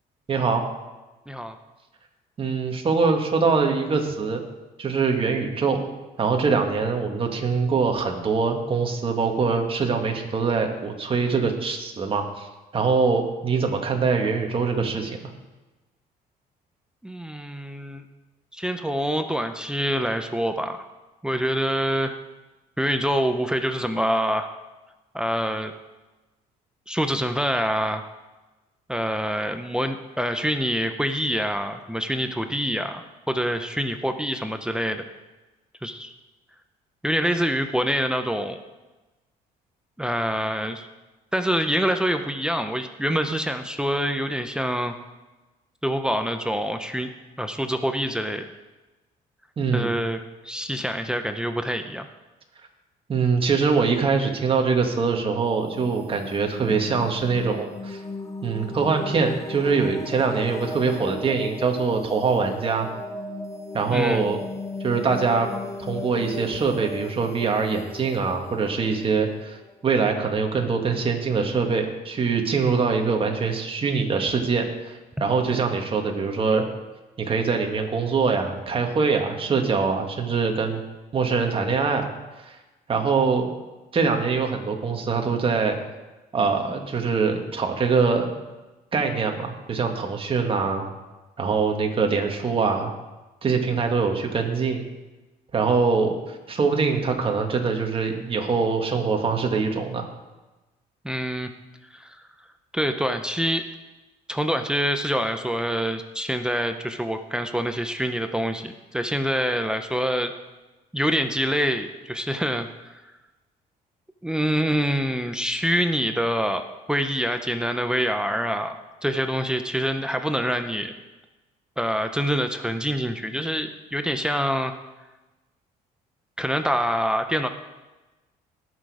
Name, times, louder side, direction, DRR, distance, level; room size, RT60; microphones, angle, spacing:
voice 1, 0.3-0.6 2.4-4.4 4.8-5.9 6.2-12.5 12.7-15.3 49.6-49.9 53.1-58.0 58.4-62.9 63.7-64.4 64.8-65.5 65.8-76.7 77.2-80.8 81.1-82.1 82.5-82.6 82.9-83.5 83.9-85.8 86.3-88.3 88.9-90.9 91.4-92.9 93.4-94.9 95.5-100.1, right 5 dB, 30° right, 3 dB, 1.8 m, -23 dB
voice 2, 1.3-1.6 17.0-18.0 18.5-20.9 21.2-22.2 22.8-24.5 25.1-25.7 26.9-28.0 28.9-33.0 33.3-35.0 35.8-36.1 37.0-38.6 40.0-40.9 41.3-44.9 45.8-47.1 47.4-48.4 49.7-52.1 63.9-64.3 101.0-101.5 101.8-102.2 102.7-103.6 104.3-110.3 110.9-113.0 114.2-116.6 116.9-118.8 119.0-120.9 121.8-124.7 126.4-127.5, equal, 5° right, 7 dB, 0.7 m, -25 dB
sound 1, 55.4-70.1, left 3 dB, 20° left, 1.2 m, -36 dB
19.0 x 6.4 x 4.9 m, 1.1 s
cardioid pair, 110°, 17 cm